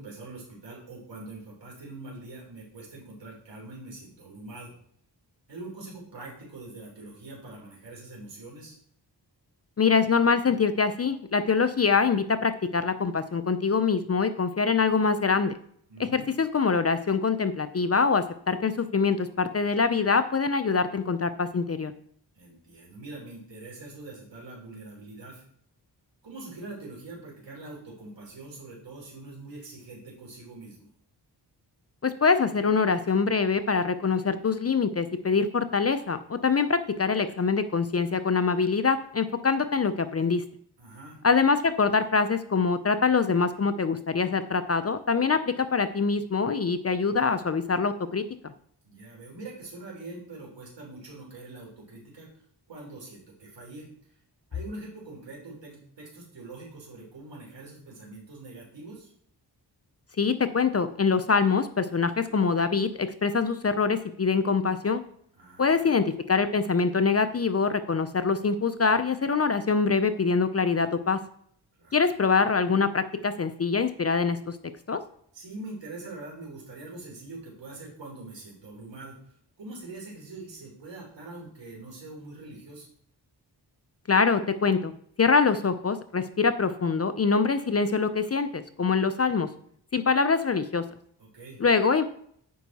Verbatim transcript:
pesado en el hospital o cuando mis papás tienen un mal día me cuesta encontrar calma y me siento abrumado. ¿Hay algún consejo práctico desde la teología para manejar esas emociones? Mira, es normal sentirte así. La teología invita a practicar la compasión contigo mismo y confiar en algo más grande. Ujú. Ejercicios como la oración contemplativa o aceptar que el sufrimiento es parte de la vida pueden ayudarte a encontrar paz interior. Entiendo. Mira, me interesa eso de aceptar la vulnerabilidad. ¿Cómo sugiere la teología practicar la autocompasión, sobre todo si uno es muy exigente consigo mismo? Pues puedes hacer una oración breve para reconocer tus límites y pedir fortaleza, o también practicar el examen de conciencia con amabilidad, enfocándote en lo que aprendiste. Ajá. Además, recordar frases como trata a los demás como te gustaría ser tratado también aplica para ti mismo y te ayuda a suavizar la autocrítica. Ya veo. Mira que suena bien, pero cuesta mucho no caer en la autocrítica cuando siento que fallé. ¿Hay un ejemplo concreto, un tex- textos teológicos sobre cómo manejar esos pensamientos negativos? Sí, te cuento, en los salmos, personajes como David expresan sus errores y piden compasión. Puedes Ah, identificar el pensamiento negativo, reconocerlo sin juzgar y hacer una oración breve pidiendo claridad o paz. claro. ¿Quieres probar alguna práctica sencilla inspirada en estos textos? Sí, me interesa, la verdad, me gustaría algo sencillo que pueda hacer cuando me siento abrumado. ¿Cómo sería ese ejercicio y se puede adaptar aunque no sea muy religioso? Claro, te cuento. Cierra los ojos, respira profundo y nombra en silencio lo que sientes, como en los salmos, sin palabras religiosas. Ok, Luego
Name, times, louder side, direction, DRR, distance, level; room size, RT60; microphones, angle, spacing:
voice 1, 0.0-4.7 5.5-8.8 15.9-16.3 22.3-25.4 26.2-30.9 40.8-41.2 48.8-52.3 52.7-53.9 54.5-59.1 65.3-66.1 71.8-72.0 75.3-79.2 79.6-82.8 91.2-91.6, right 2 dB, 80° right, -3 dB, 3.4 m, -43 dB
voice 2, 9.8-15.5 16.0-21.9 32.0-40.4 41.2-48.2 60.2-65.0 65.6-71.2 71.9-74.6 74.9-75.0 84.1-89.5 89.9-90.8 91.6-92.0, left 5 dB, 35° left, 10 dB, 0.5 m, -24 dB
9.4 x 5.5 x 4.1 m, 0.65 s
wide cardioid pair, 90°, 43 cm